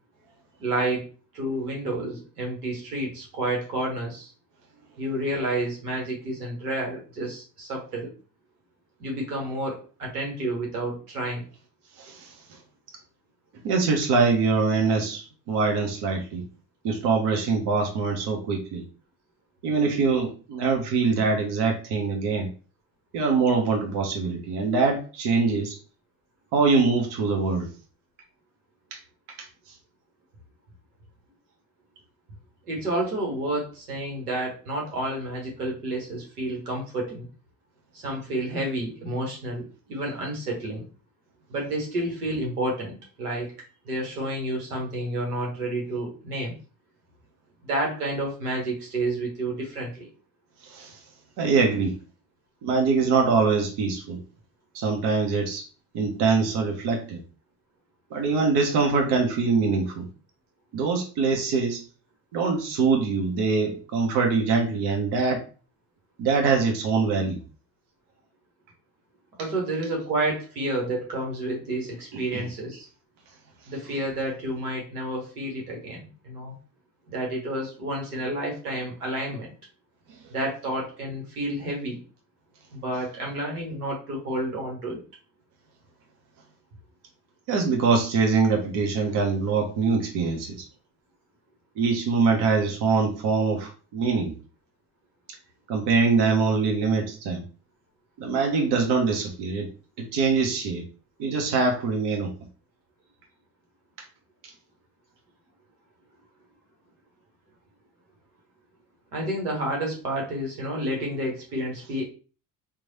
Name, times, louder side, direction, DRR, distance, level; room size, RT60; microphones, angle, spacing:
voice 1, 0.6-1.1 1.3-4.3 5.0-8.1 9.0-11.4 32.7-37.3 37.9-40.8 41.5-43.5 43.8-46.5 47.7-50.1 69.4-72.9 73.7-76.5 77.1-79.5 80.3-82.0 82.7-85.0 109.1-112.0, right 1 dB, 90° right, -1 dB, 1.1 m, -30 dB
voice 2, 12.0-12.3 13.6-16.4 16.8-18.8 19.6-22.5 23.1-25.8 26.5-27.7 28.9-29.0 50.7-50.9 51.4-51.9 52.6-54.2 54.7-55.6 55.9-57.2 58.1-60.1 60.7-61.8 62.3-65.4 66.2-67.4 72.3-72.5 87.5-90.6 91.8-94.3 95.7-97.4 98.2-99.7 100.0-100.8 101.2-102.3, right 4 dB, 60° right, 2 dB, 0.9 m, -23 dB
3.1 x 2.3 x 3.9 m, 0.36 s
hypercardioid pair, 55°, 44 cm